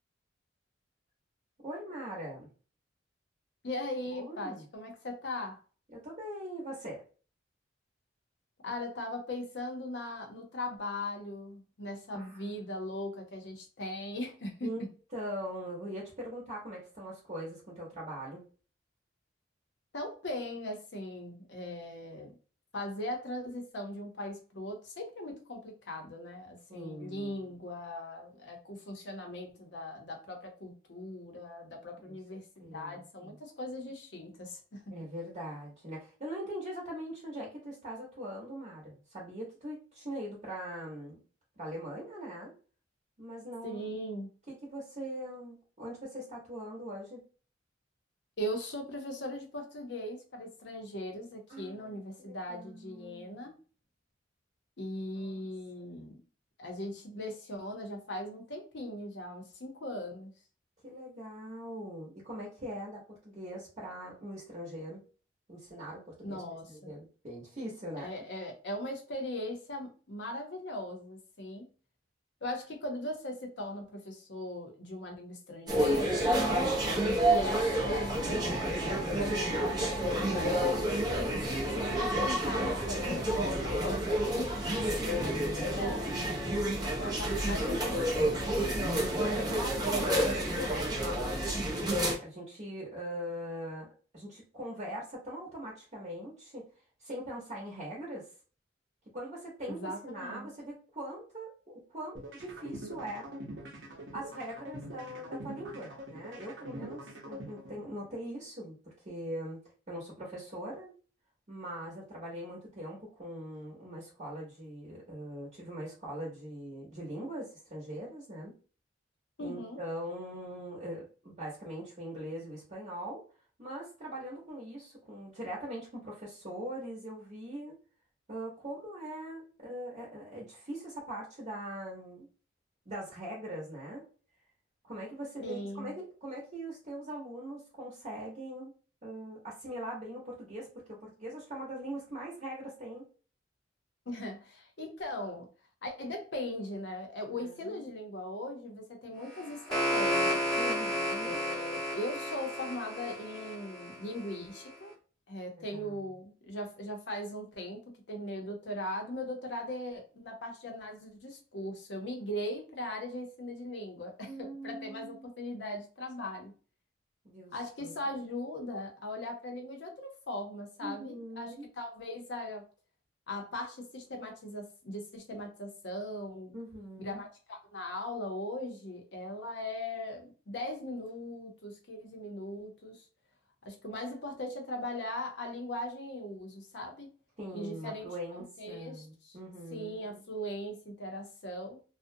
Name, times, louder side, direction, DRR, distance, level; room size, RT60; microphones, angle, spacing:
voice 1, 1.6-2.5 4.1-4.6 5.9-7.0 12.1-12.7 14.6-14.8 15.1-18.4 26.7-27.4 32.1-32.2 32.6-33.3 34.9-41.2 41.6-42.5 43.2-43.8 44.5-47.2 51.5-53.5 55.2-55.3 55.9-56.1 60.8-65.0 65.5-66.4 66.7-68.1 78.9-79.6 84.9-85.9 89.2-91.3 91.5-96.6 97.0-98.3 99.1-103.3 104.1-108.8 109.0-109.6 109.9-110.9 111.5-118.5 119.4-123.2 123.6-127.8 128.3-132.3 132.9-134.0 134.8-138.7 139.0-143.0 147.3-147.9 150.6-151.4 155.7-156.0 164.2-165.3 167.2-167.5 167.8-167.9 170.8-171.7 176.5-177.2 187.4-190.2, right 1 dB, 40° right, -4 dB, 0.9 m, -41 dB
voice 2, 3.6-5.6 8.6-14.7 19.9-22.4 22.7-34.9 43.6-44.3 48.4-53.5 54.8-56.2 56.6-60.3 66.2-66.9 68.0-71.7 72.4-76.3 76.7-78.9 79.2-84.6 85.2-86.2 87.0-88.6 99.7-100.5 119.4-119.8 135.4-135.9 144.1-145.5 145.8-150.5 151.2-154.9 155.3-166.5 167.5-172.6 173.3-176.6 177.0-183.1 183.6-187.1 187.5-189.4 189.7-191.8, left 1 dB, 65° left, 3 dB, 0.7 m, -39 dB
sound 1, 75.7-92.2, right 1 dB, 20° right, 0.5 m, -30 dB
sound 2, 102.2-108.2, right 1 dB, 70° right, 0.8 m, -44 dB
sound 3, 149.3-154.4, equal, ahead, 1.1 m, -32 dB
2.5 x 2.1 x 2.6 m, 0.38 s
head